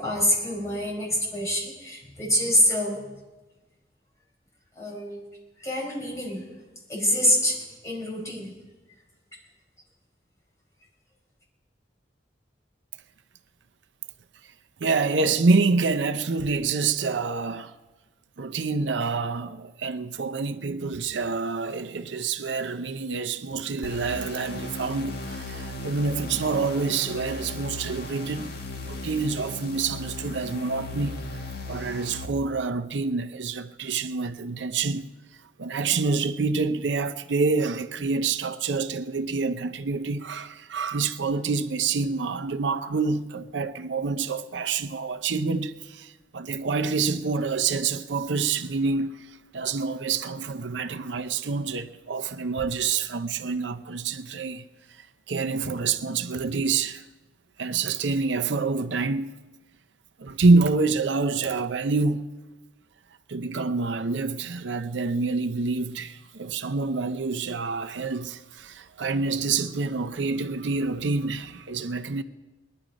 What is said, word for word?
ask you my next question, which is um, um, can meaning exist in routine? Yeah, yes, meaning can absolutely exist. Uh, routine, uh, and for many people, uh, it, it is where meaning is mostly reli- reliably found, even if it's not always where it's most celebrated. Routine is often misunderstood as monotony, but at its core, uh, routine is repetition with intention. When action is repeated day after day, uh, they create structure, stability, and continuity. These qualities may seem uh, unremarkable compared to moments of passion or achievement, but they quietly support a sense of purpose. Meaning doesn't always come from dramatic milestones, it often emerges from showing up constantly, caring for responsibilities, and sustaining effort over time. Routine always allows uh, value to become uh, lived rather than merely believed. If someone values uh, health, kindness, discipline, or creativity, routine is a mechanism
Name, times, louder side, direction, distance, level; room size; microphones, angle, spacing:
voice 1, 0.0-3.0 4.8-5.3 5.6-6.4 6.9-7.6 7.8-8.5, equal, 15° left, 4.8 m, -25 dB
voice 2, 14.8-17.7 18.4-28.5 28.8-31.2 31.7-35.1 35.6-54.6 55.0-57.0 57.6-59.4 60.2-62.3 63.3-72.2, right 4 dB, 85° right, 0.6 m, -27 dB
sound 1, 23.8-32.3, left 2 dB, 60° left, 1.7 m, -36 dB
20.5 x 11.0 x 5.1 m
head